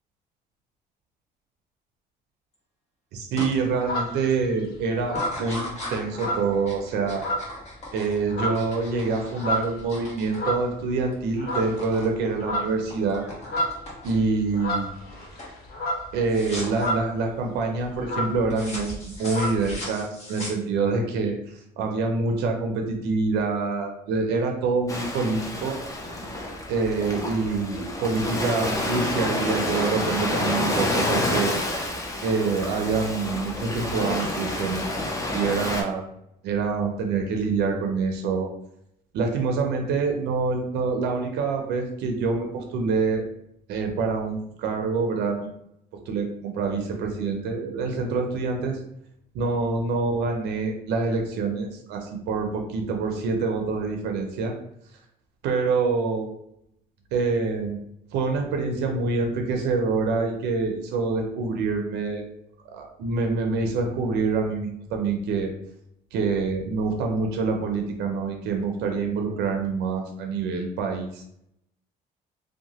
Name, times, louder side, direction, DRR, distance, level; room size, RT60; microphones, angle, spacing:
voice 1, 3.1-7.2 7.9-13.2 14.0-14.9 16.1-21.4 21.8-26.1 26.7-31.6 32.2-34.9 35.3-36.0 36.4-38.5 39.1-43.2 43.7-45.5 46.1-48.8 49.3-54.5 55.4-56.3 57.1-57.8 58.1-62.2 62.7-65.5 66.1-71.2, right 4 dB, 80° right, 3 dB, 0.5 m, -26 dB
sound 1, 3.4-3.5 4.0-4.4 5.1-11.1 11.4-12.1 12.4-14.4 14.8-15.1 15.4-15.6 16.3-16.9 18.5-21.0, left 1 dB, 40° left, 1.0 m, -39 dB
sound 2, 3.5-4.6 5.0-6.8 7.1-7.7 8.1-11.0 11.4-11.9 12.2-17.3 17.5-17.6 17.9-19.8, equal, 65° left, 0.8 m, -31 dB
Ocean, 24.9-35.8, left 1 dB, 20° left, 0.5 m, -28 dB
2.8 x 2.2 x 2.9 m, 0.75 s
cardioid pair, 110°, 17 cm